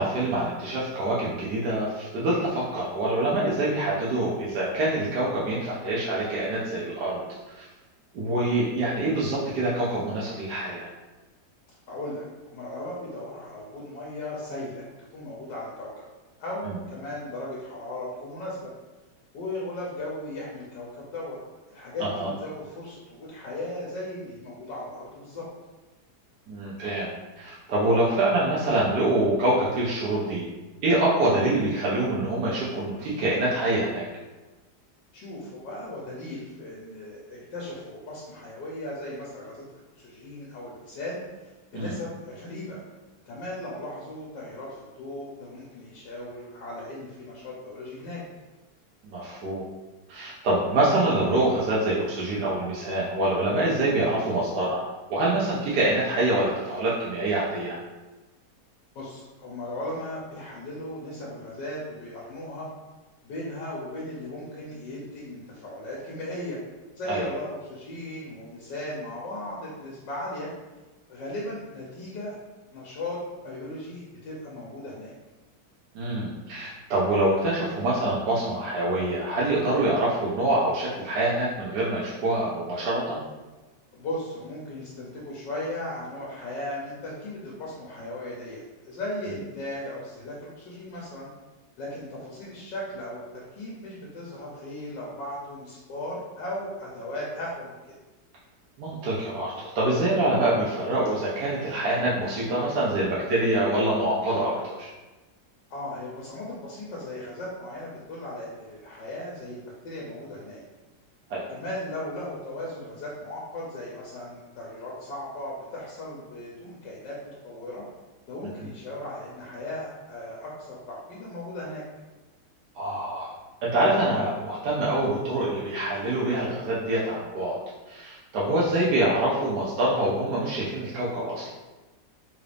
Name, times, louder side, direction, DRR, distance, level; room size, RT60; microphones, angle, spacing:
voice 1, 0.0-7.7 8.1-10.9 16.6-16.8 22.0-22.3 26.5-27.1 27.4-30.5 30.8-34.0 41.7-41.9 49.0-49.6 50.1-57.8 67.1-67.3 75.9-83.2 98.8-104.9 111.3-111.4 122.7-123.3 123.6-127.6 127.9-131.5, right 1 dB, 70° right, -7 dB, 1.2 m, -25 dB
voice 2, 11.9-12.2 12.5-14.9 15.1-16.0 16.4-18.7 19.3-21.4 21.7-25.4 35.1-39.6 39.9-42.8 43.3-48.2 53.9-54.0 58.9-62.7 63.2-66.6 67.0-70.5 71.1-72.4 72.7-73.2 73.4-75.1 83.9-91.3 91.8-97.9 105.7-110.6 111.5-117.2 117.4-117.8 118.3-121.8 128.5-128.8, left 1 dB, 80° left, -4 dB, 1.4 m, -37 dB
3.7 x 2.5 x 3.3 m, 1.2 s
omnidirectional pair, 1.9 m